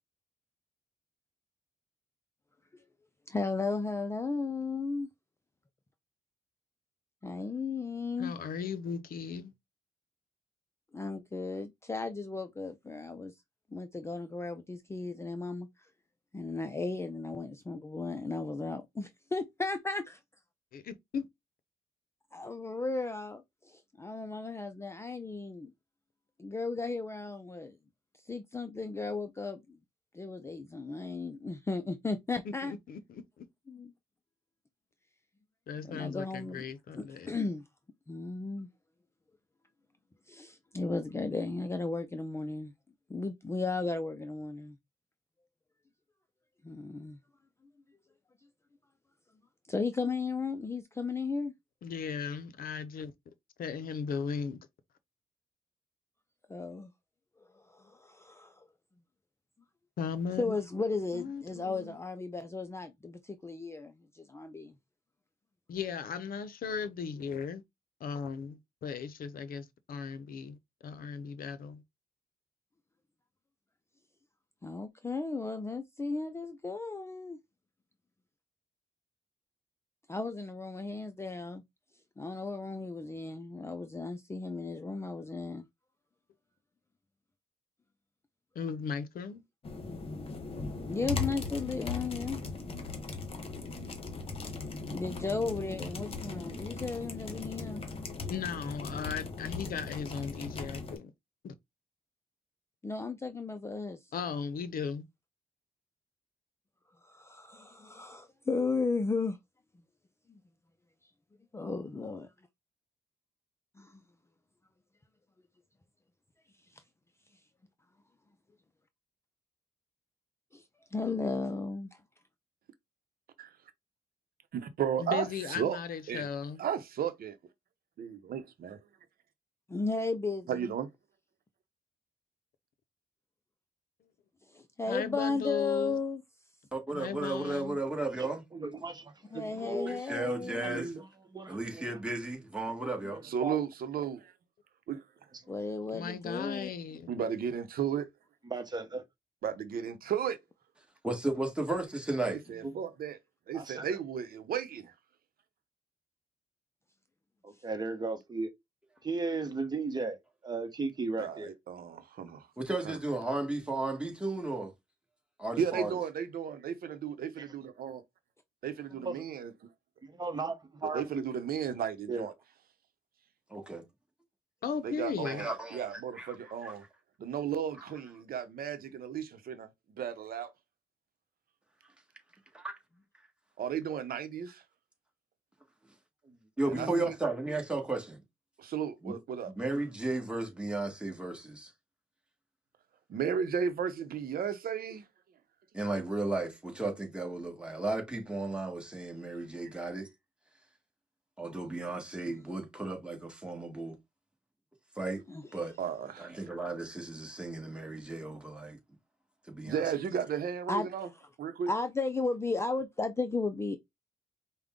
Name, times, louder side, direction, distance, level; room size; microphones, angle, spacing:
voice 1, 3.3-5.1 7.2-8.3 10.9-13.3 13.7-15.7 16.3-20.2 22.3-25.7 26.4-27.8 28.3-29.8 30.1-32.8 33.7-33.9 35.8-36.6 37.0-37.6 38.1-38.7 40.3-42.7 43.1-44.8 46.6-47.2 49.7-51.5 56.5-56.9 57.7-58.6 60.4-64.7 74.6-77.4 80.1-81.6 82.2-85.7 90.9-92.4 94.9-97.8 102.8-104.0 107.0-109.4 111.5-112.3 113.8-114.0 120.5-120.6 120.9-121.9 129.7-130.7 134.5-136.2 139.3-140.9 143.0-143.1 145.5-146.7 147.1-147.3 186.7-187.1 205.3-205.4 210.7-210.9 211.7-213.8, left 3 dB, 15° left, 0.4 m, -35 dB
voice 2, 8.2-9.5 20.7-21.3 32.6-33.2 35.7-37.4 51.8-53.1 53.6-54.6 60.0-60.5 61.1-61.9 65.7-67.6 68.0-70.6 70.8-71.8 88.6-89.4 98.3-101.1 101.4-101.5 104.1-105.0 125.0-126.6 134.9-136.0 136.9-137.8 145.9-147.1 174.6-175.5, left 6 dB, 70° left, 0.6 m, -37 dB
Keyboard Typing, 89.6-101.0, left 4 dB, 40° left, 1.0 m, -38 dB
voice 3, 124.5-125.8 126.1-126.3 126.6-127.3 128.0-128.8 130.5-130.9 143.2-144.2 144.9-145.0 147.1-148.1 149.4-150.4 152.3-153.2 153.5-154.9 161.2-162.4 162.8-163.0 165.6-168.0 168.6-169.7 170.9-172.3 174.8-176.8 177.2-179.7 180.0-180.5 183.6-184.6 186.7-187.1 188.6-189.5 193.1-195.1 205.8-206.3 209.6-211.1 211.4-211.7, right 8 dB, 70° right, 0.8 m, -34 dB
voice 4, 136.7-138.4 139.9-140.9 141.5-143.2 151.0-152.4 162.6-164.7 165.4-165.9 173.5-173.8 175.2-176.3 176.6-176.7 182.5-182.8 186.6-188.2 189.0-189.2 189.4-191.7 195.7-200.1 201.4-204.0 204.9-205.2 205.5-205.7 206.2-208.8 209.5-209.8, right 2 dB, 5° right, 1.4 m, -34 dB
voice 5, 138.2-140.0 140.3-141.0 141.3-141.9 143.1-143.6 148.4-149.0 153.5-153.9 157.4-158.5 159.0-160.2 160.4-161.5 167.4-167.5 169.0-169.2 170.0-171.2 172.1-172.3 186.2-186.4, right 3 dB, 25° right, 0.9 m, -36 dB
5.2 x 2.2 x 3.6 m
wide cardioid pair, 140°, 16 cm